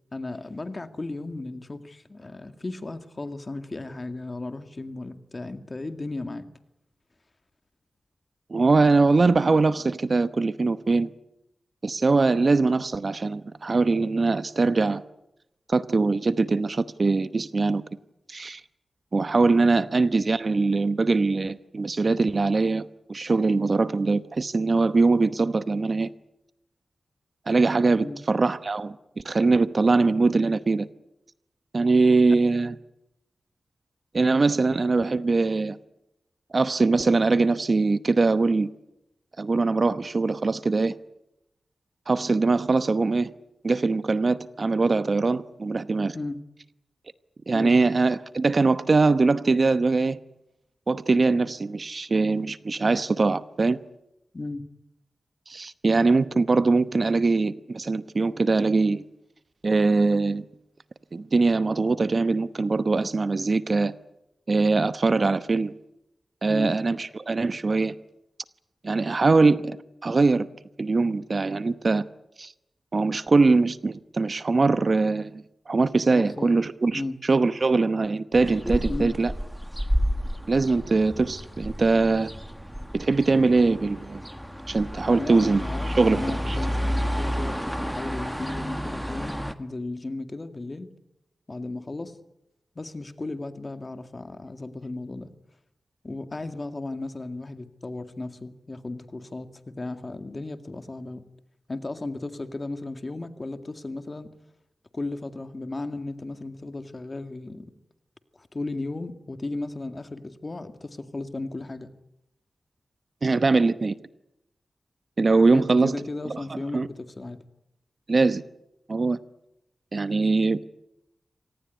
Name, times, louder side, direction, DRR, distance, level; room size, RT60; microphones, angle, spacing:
voice 1, 0.1-6.5 28.0-28.2 46.1-46.4 47.5-47.8 54.3-54.7 66.5-66.7 76.1-76.5 76.9-77.2 78.9-79.1 85.0-90.9 91.5-92.2 92.8-95.3 96.0-101.3 101.7-104.4 104.9-107.7 108.3-111.9 115.5-117.4, left 2 dB, 35° left, 9 dB, 2.1 m, -35 dB
voice 2, 8.5-11.1 11.8-15.0 15.7-17.8 18.3-18.6 19.1-26.1 27.5-30.9 31.7-32.7 34.1-35.8 36.5-38.7 39.4-41.0 42.1-43.3 43.6-46.1 47.5-50.2 50.9-53.8 55.5-59.0 59.6-60.4 61.1-63.9 64.5-65.7 66.4-67.9 68.8-69.8 70.0-70.5 70.8-72.0 72.4-72.5 72.9-79.3 80.5-82.3 82.9-84.2 84.7-86.6 113.2-113.9 115.2-115.9 116.2-116.9 118.1-118.4 118.9-119.2 119.9-120.7, right 3 dB, 50° right, 14 dB, 0.9 m, -22 dB
sound 1, 78.3-89.5, equal, 5° right, 1.7 m, -31 dB
25.5 x 18.5 x 9.5 m, 0.86 s
wide cardioid pair, 70°, 0 cm